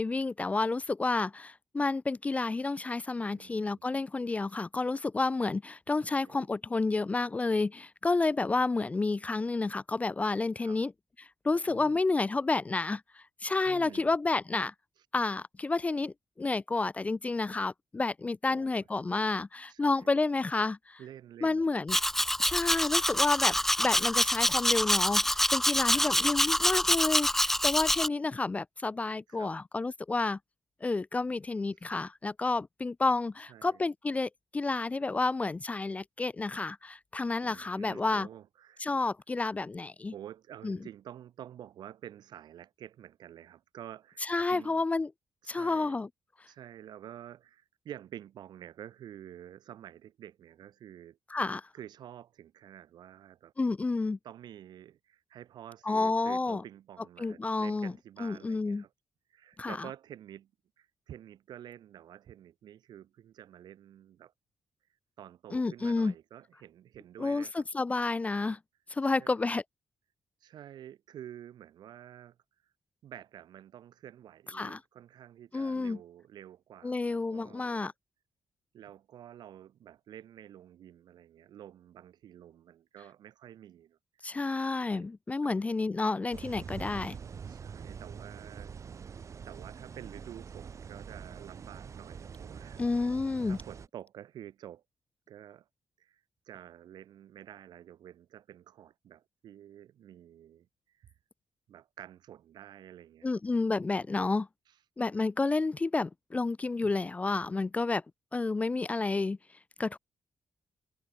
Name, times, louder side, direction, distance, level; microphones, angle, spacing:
voice 1, 0.0-10.9 11.2-14.7 15.1-21.0 21.4-22.0 22.4-30.4 30.8-38.3 38.8-40.1 40.6-40.8 44.2-45.1 45.5-46.1 51.3-51.7 53.6-54.2 55.8-56.6 57.2-57.9 58.2-58.8 59.6-59.9 65.5-66.1 67.2-68.6 68.9-69.6 74.5-74.8 75.5-76.0 76.8-77.9 84.2-87.2 92.8-93.6 103.2-104.5 105.0-108.0 108.3-109.4 109.8-110.0, left 3 dB, 20° left, 0.4 m, -30 dB
voice 2, 3.2-3.7 6.0-6.5 10.6-10.8 11.7-12.0 13.6-14.1 18.5-18.8 19.7-20.1 21.0-21.6 22.7-22.8 25.9-26.3 29.3-29.5 33.5-33.8 37.4-38.8 40.1-44.2 44.5-44.8 45.4-46.0 46.5-51.2 51.7-53.5 54.2-58.9 59.3-60.5 60.8-64.3 65.2-67.7 69.2-69.3 70.4-72.4 73.0-77.9 78.7-84.3 84.9-85.1 85.4-85.6 87.5-88.8 89.4-93.1 93.5-94.8 95.3-95.7 96.0-100.7 100.9-101.1 101.7-103.4, right 11 dB, 85° right, 3.6 m, -49 dB
Domestic sounds home sounds, 21.9-28.1, left 1 dB, 5° left, 0.9 m, -26 dB
sound 1, 86.3-93.9, right 6 dB, 45° right, 7.8 m, -45 dB
wide cardioid pair, 135°, 7 cm